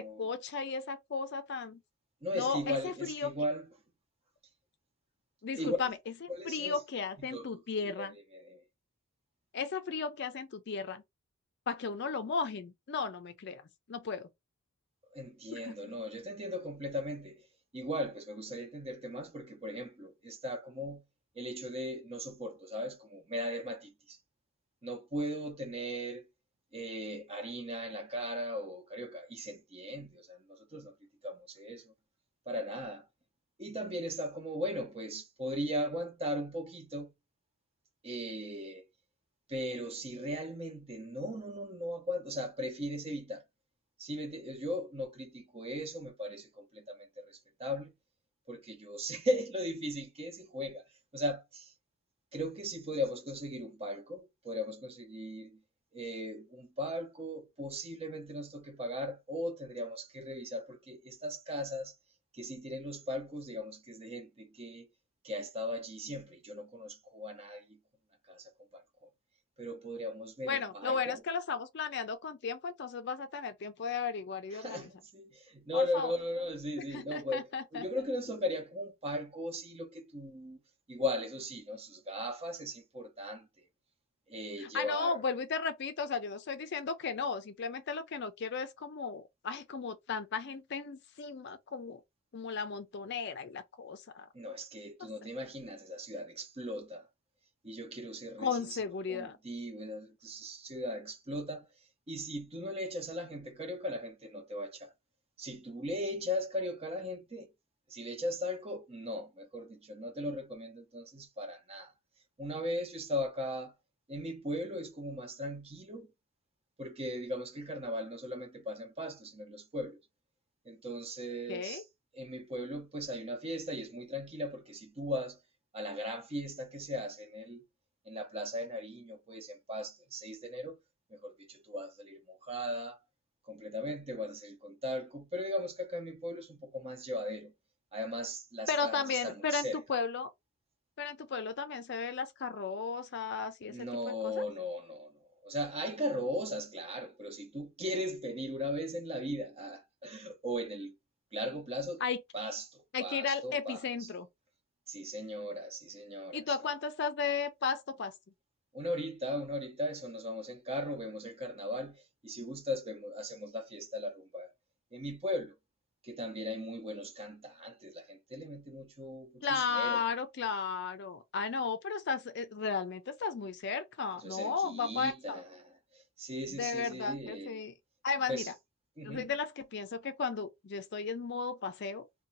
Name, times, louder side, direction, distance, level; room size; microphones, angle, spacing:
voice 1, 0.0-1.8 2.3-3.3 5.4-6.0 6.4-8.2 9.5-11.0 11.7-13.6 13.9-14.3 15.5-15.7 70.5-74.8 75.7-76.1 76.9-77.9 84.6-92.0 92.3-94.3 98.4-99.4 121.5-121.8 138.7-140.3 141.0-144.4 152.0-152.2 152.9-154.3 156.3-158.1 169.4-175.4 176.5-177.7 178.0-178.5 179.0-182.1, left 5 dB, 50° left, 0.4 m, -35 dB
voice 2, 2.2-3.7 5.6-5.8 6.3-6.8 7.2-7.5 7.8-8.6 15.1-17.5 17.7-21.0 21.3-24.2 24.8-26.3 26.7-30.9 31.2-31.9 32.5-33.1 33.6-37.1 38.0-38.9 39.5-43.4 44.0-47.9 48.5-50.8 51.1-51.7 52.3-55.6 55.9-61.9 62.3-64.9 65.2-67.8 68.3-69.1 69.6-71.2 74.5-80.6 80.9-83.7 84.3-85.2 94.3-97.1 97.6-98.8 99.1-101.7 102.1-104.9 105.4-107.5 107.9-111.9 112.4-113.7 114.1-116.1 116.8-120.0 120.6-121.8 122.1-125.4 125.7-127.6 128.0-130.8 131.1-133.0 133.5-137.5 137.9-140.0 143.7-151.0 151.3-152.0 152.3-154.1 154.9-156.4 158.7-164.5 164.9-165.5 166.0-170.0 174.2-177.6 178.3-178.5 179.0-179.3, left 1 dB, 25° right, 0.7 m, -38 dB
2.7 x 2.2 x 4.0 m
head